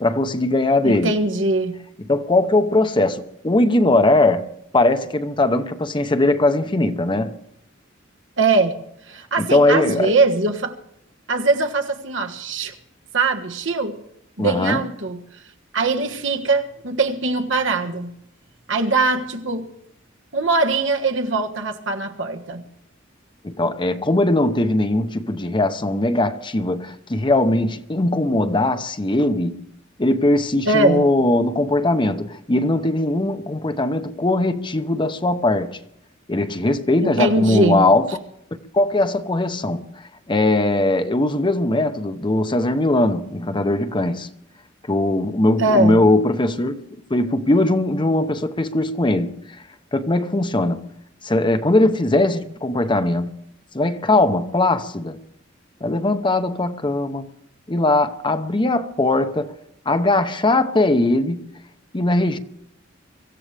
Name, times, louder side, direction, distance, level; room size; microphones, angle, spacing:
voice 1, 0.0-1.1 2.1-4.5 4.7-7.3 9.4-10.1 14.4-14.8 23.4-29.7 30.0-35.8 36.3-38.1 38.7-39.9 40.3-44.3 44.9-46.8 47.1-49.4 49.9-50.9 51.2-53.3 53.7-55.2 55.8-57.3 57.7-59.5 59.9-61.5 61.9-62.4, left 2 dB, 25° left, 0.9 m, -20 dB
voice 2, 0.8-1.7 8.4-8.7 9.1-10.7 11.3-12.7 13.1-14.0 14.4-15.4 15.7-18.1 18.7-19.7 20.3-22.6 30.7-31.0 37.0-37.8 45.6-46.0, right 3 dB, 75° right, 1.6 m, -21 dB
24.0 x 15.0 x 3.4 m
head